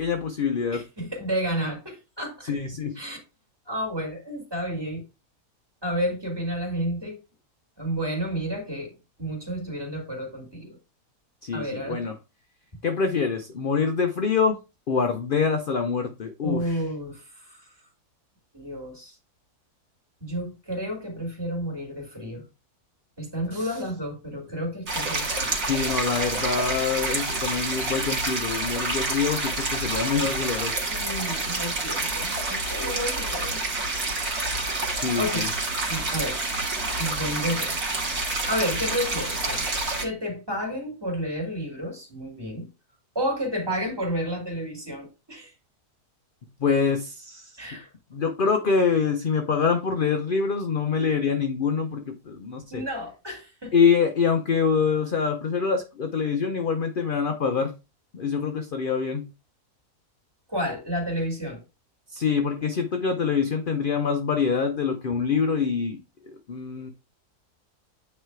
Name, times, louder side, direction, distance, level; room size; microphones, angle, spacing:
voice 1, 0.0-0.8 2.4-3.0 11.4-12.1 12.8-14.6 14.9-16.8 23.5-23.7 25.6-30.8 34.9-35.5 46.6-47.8 48.1-52.8 53.7-57.7 58.1-59.2 62.1-66.9, left 5 dB, 50° left, 0.7 m, -25 dB
voice 2, 0.7-2.4 3.0-3.2 3.7-5.0 5.8-7.2 7.8-8.9 9.2-10.8 11.5-12.1 16.4-17.7 18.5-19.1 20.2-22.4 23.2-25.6 30.9-33.6 35.2-35.5 35.9-36.4 37.0-37.7 38.5-39.7 40.0-42.7 43.1-45.5 47.6-47.9 52.7-53.7 60.5-61.6, equal, 15° right, 2.7 m, -31 dB
sound 1, 24.9-40.1, right 2 dB, 60° right, 2.5 m, -28 dB
9.1 x 3.3 x 4.7 m
omnidirectional pair, 1.6 m